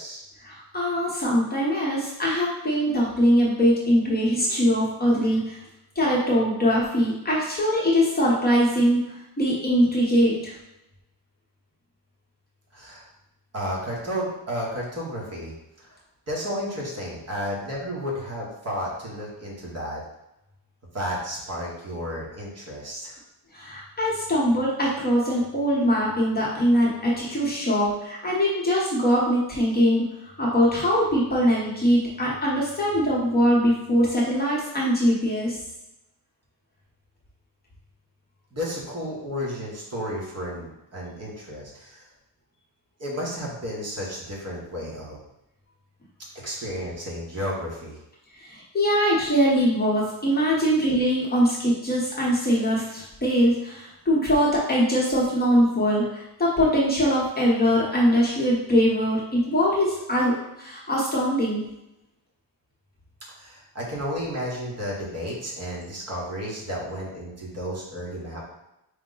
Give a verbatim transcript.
Uh, sometime yes, I have been dabbling a bit into a history of early characterography. Actually, it is surprisingly intricate. Uh, carto- uh, cartography. That's so interesting. I never would have thought to look into that. That sparked your interest. I stumbled across an old map in the in an antique shop, and it just got me thinking about how people navigate and understand the world before satellites and G P S. That's a cool origin story for an, an interest. It must have been such a different way of experiencing geography. Yeah, it really was. Imagine relying on sketches and sailors' tales to draw the edges of known world. The potential of error and the sheer bravery involved is a- astounding. I can only imagine the debates and discoveries that went into those early maps.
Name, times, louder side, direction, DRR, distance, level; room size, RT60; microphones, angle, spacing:
voice 1, 0.4-5.6 5.9-10.5 23.5-35.6 48.4-61.6, equal, 25° left, -5 dB, 0.9 m, -22 dB
voice 2, 12.7-13.1 13.5-16.0 16.3-20.0 20.9-23.2 38.5-42.1 43.0-45.2 46.3-48.0 63.3-68.4, equal, 40° right, -4 dB, 1.1 m, -32 dB
4.8 x 2.1 x 3.8 m, 0.89 s
wide cardioid pair, 165°, 41 cm